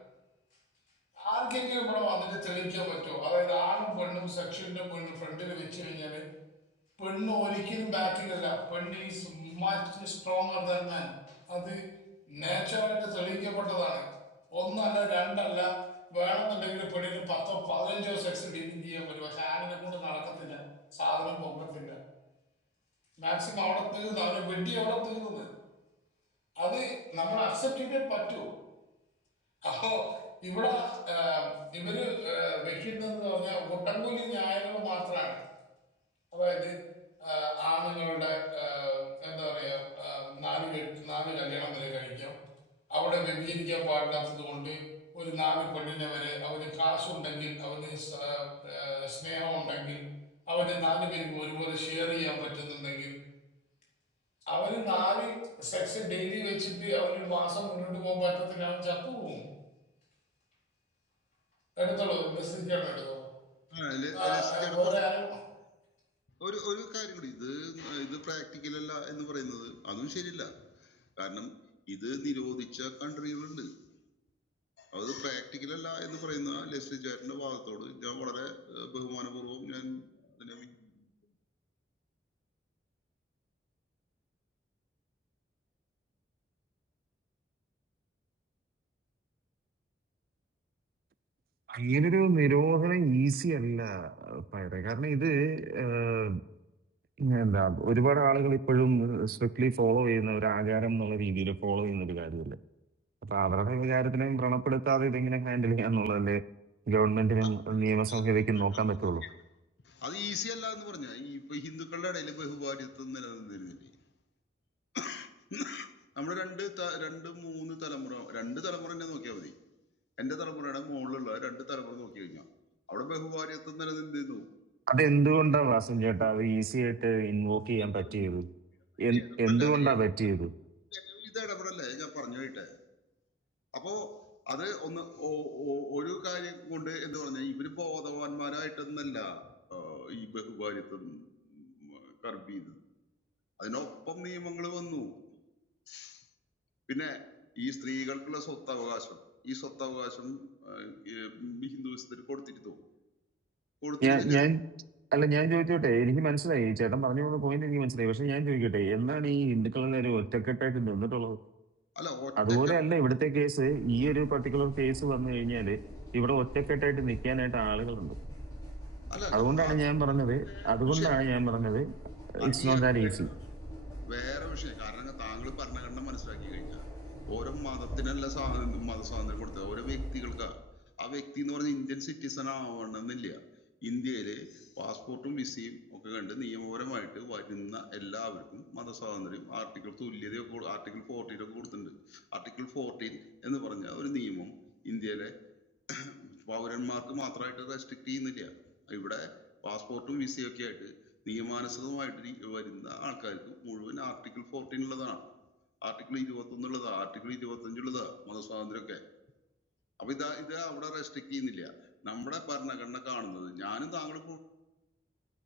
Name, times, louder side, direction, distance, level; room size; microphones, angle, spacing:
voice 1, 1.2-6.2 7.0-11.8 12.3-14.0 14.5-15.7 16.1-20.6 20.9-22.0 23.2-25.5 26.6-28.5 29.6-35.4 36.3-36.8 37.2-42.3 42.9-44.8 45.1-50.0 50.5-53.1 54.5-59.4 61.8-63.3 64.1-65.4, equal, 40° left, 4.0 m, -33 dB
voice 2, 63.7-65.0 66.4-71.5 71.9-73.8 74.8-80.1 80.4-81.0 107.4-107.5 108.1-108.3 108.7-108.9 109.8-113.9 114.9-119.6 120.2-122.4 122.9-124.5 126.2-126.4 127.8-128.2 129.1-129.9 130.9-132.7 133.7-142.8 143.6-145.1 145.9-146.3 146.9-147.3 147.6-152.8 153.8-154.4 162.0-163.0 169.1-169.8 170.1-171.4 172.4-173.3 174.0-176.8 177.3-180.6 181.0-183.4 183.8-194.5 194.8-195.4 195.9-198.6 198.9-199.3 199.6-201.0 201.3-205.2 205.8-209.0 210.0-211.7 212.0-214.4, left 3 dB, 75° left, 0.9 m, -39 dB
voice 3, 91.7-96.4 97.2-102.6 103.2-106.4 106.9-109.2 124.9-128.5 129.0-130.5 154.0-154.6 155.1-161.4 162.4-165.8 166.1-168.1 169.3-171.9 172.3-173.3, right 5 dB, 55° right, 0.3 m, -28 dB
sound 1, 163.6-180.4, equal, 20° left, 3.6 m, -41 dB
10.5 x 8.5 x 8.6 m
head